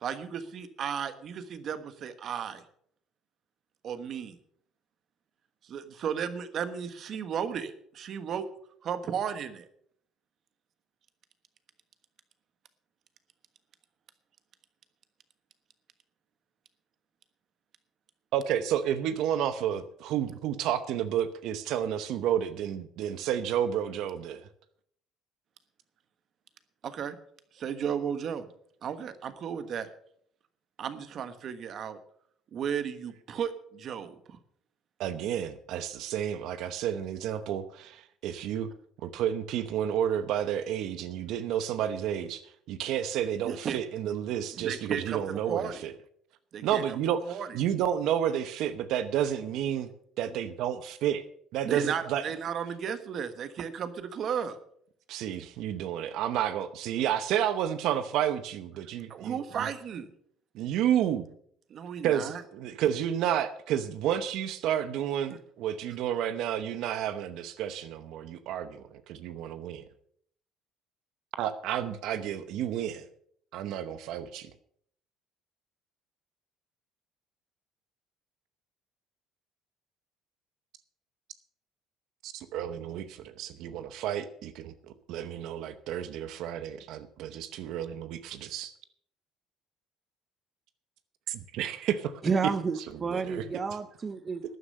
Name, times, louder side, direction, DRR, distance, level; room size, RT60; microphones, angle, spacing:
voice 1, 0.0-2.6 3.8-4.4 5.6-8.5 8.8-9.7 26.8-27.1 27.5-28.5 28.8-29.9 30.8-32.0 32.5-34.4 43.4-43.8 44.5-45.8 46.5-47.0 47.3-47.6 51.6-54.6 59.1-60.1 61.7-62.4, right 7 dB, 45° right, 11 dB, 1.3 m, -34 dB
voice 2, 18.3-24.5 35.0-38.7 39.0-45.9 46.6-49.9 50.2-51.2 51.5-52.2 55.1-59.7 60.5-61.3 62.0-69.9 71.4-73.0 73.5-74.5 82.2-84.7 85.1-88.7 91.3-92.1 92.4-92.5 92.9-93.4, right 10 dB, 70° right, 12 dB, 0.8 m, -31 dB
voice 3, 92.2-94.4, right 5 dB, 25° right, 12 dB, 0.7 m, -30 dB
12.0 x 10.0 x 6.5 m, 0.66 s
cardioid pair, 130°, 0 cm